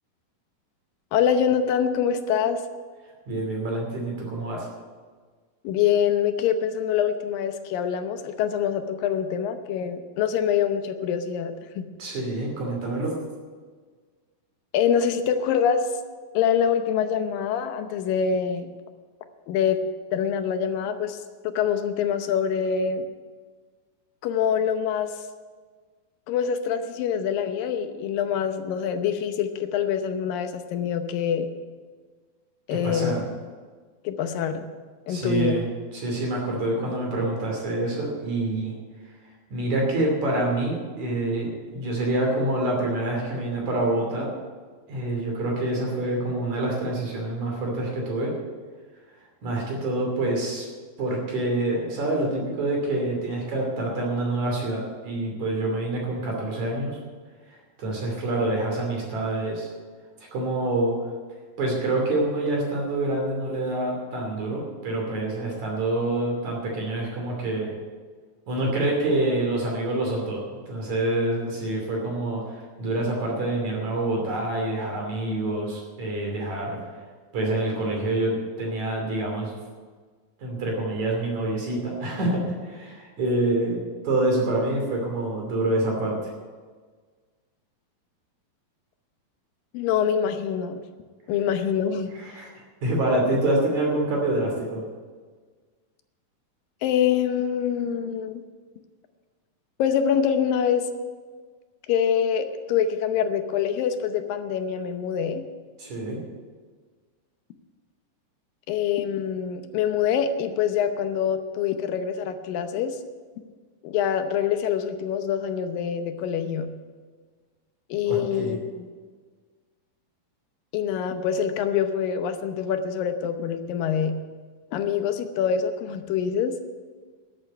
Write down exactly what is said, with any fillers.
Hola Jonathan, ¿cómo estás? Bien, bien, Valentín, ¿y tú cómo vas? Bien, me quedé pensando la última vez que hablamos, alcanzamos a tocar un tema que no sé, me dio mucha curiosidad. Sí, coméntamelo. Eh, no sé si te acuerdas, la, la última llamada, antes de, de terminar la llamada, pues tocamos un tema sobre como lo más, como esas transiciones de la vida y, y lo más, no sé, difícil que tal vez alguna vez has tenido que, ¿Qué eh, pasar? que pasar en tu vida. Sí, sí, sí, me acuerdo de cuando me preguntaste eso y mira que para mí, eh, yo sería como la primera vez que me vine para Bogotá. Eh, yo creo que esa fue como una de las transiciones más fuertes que tuve. Más que todo, pues, porque, ¿sabes? Lo típico de que tienes que adaptarte a una nueva ciudad y pues yo me vine con catorce años. Entonces, claro, dejas amistades. Es como, pues creo que uno ya estando grande no le da tan duro, pero pues estando tan pequeño es como que uno cree que los amigos lo son todo. Entonces, sí, fue como dura esa parte de venirme a Bogotá y dejar amigos, eh, dejar, pues en el colegio yo tenía, digamos, entre comillas, mi noviecita. Eh, todo eso para mí fue como duro esa parte. No, me imagino, me imagino. ¿Y para ti, tú has tenido algún cambio drástico? Em, pues de pronto alguna vez que tuve que cambiar de colegio después de pandemia me mudé. Sí. Em, me mudé y pues ya cuando tuve que regresar a clases, ya regresé a los últimos dos años de, de colegio. Ok. Y, y nada, pues el cambio fue bastante fuerte, sobre todo por el tema de amigos y todo eso, como tú dices.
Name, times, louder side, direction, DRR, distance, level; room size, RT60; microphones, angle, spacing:
voice 1, 1.1-2.6 5.6-11.9 14.7-15.9 16.3-18.7 19.5-19.8 20.1-21.2 21.4-23.1 24.2-25.1 26.3-31.5 32.7-33.1 34.0-34.6 35.1-35.6 89.7-90.8 91.3-92.1 96.8-98.4 99.8-100.9 101.9-105.4 108.7-113.0 113.8-116.7 117.9-118.9 120.7-124.2 124.7-126.6, left 8 dB, 80° left, 8 dB, 2.6 m, -25 dB
voice 2, 3.3-4.7 12.0-13.2 32.7-33.2 35.1-35.6 35.9-38.8 39.5-44.3 44.9-48.3 49.4-50.7 51.0-56.9 57.5-59.7 60.3-61.0 61.6-67.7 68.5-76.8 77.3-79.5 80.4-86.3 92.1-92.5 92.8-94.8 105.8-106.2 118.0-118.6, right 2 dB, 55° right, -1 dB, 4.0 m, -26 dB
12.0 x 8.2 x 9.2 m, 1.5 s
omnidirectional pair, 4.0 m